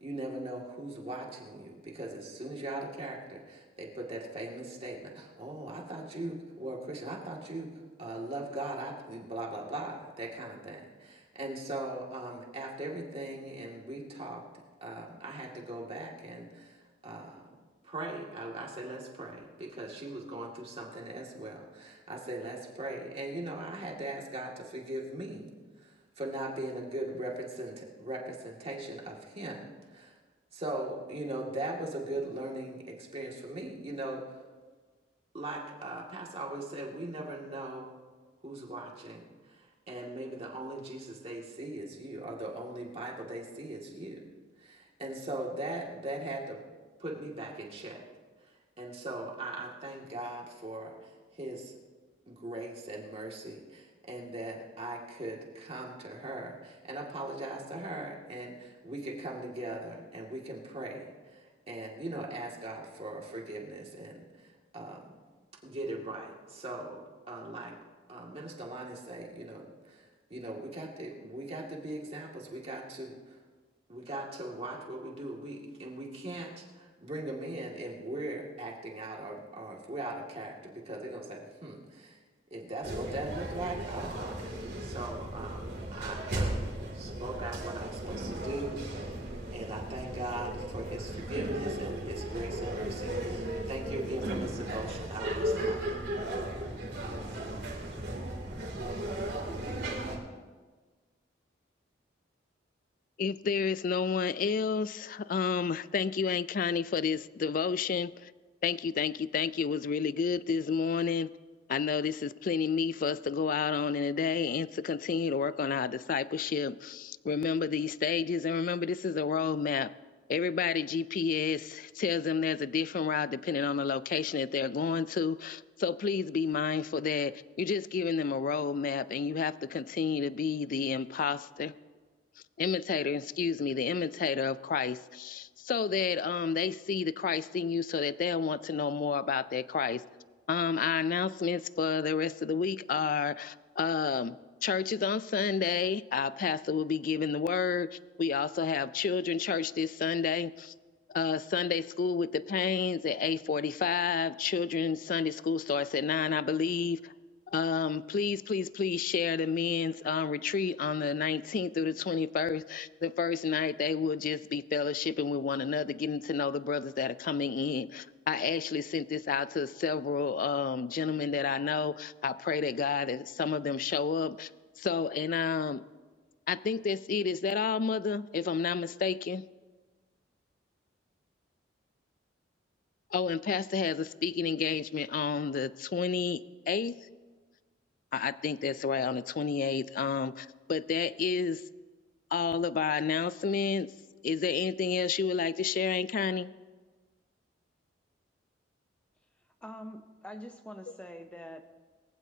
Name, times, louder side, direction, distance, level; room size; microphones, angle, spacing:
voice 1, 0.0-7.7 8.0-14.4 14.8-16.8 17.0-17.5 17.8-25.5 25.8-30.1 30.5-34.2 35.3-37.9 38.4-44.2 44.6-46.6 47.0-48.0 48.8-51.7 52.3-65.1 65.6-67.8 68.1-70.1 70.3-73.4 73.9-82.2 82.5-84.5 84.8-86.6 86.9-89.2 89.5-95.8, right 1 dB, 35° right, 2.1 m, -40 dB
sound 1, 82.8-100.2, right 1 dB, 60° right, 2.8 m, -36 dB
voice 2, 103.2-108.3 108.6-111.3 111.7-119.9 120.3-131.7 132.6-140.0 140.5-150.7 151.1-157.1 157.5-174.5 174.8-175.8 176.5-179.4 183.1-187.0 188.1-191.6 192.3-193.9 194.2-196.5, left 6 dB, 50° left, 0.3 m, -30 dB
voice 3, 199.6-201.6, equal, 5° left, 0.6 m, -45 dB
21.5 x 15.5 x 2.8 m
head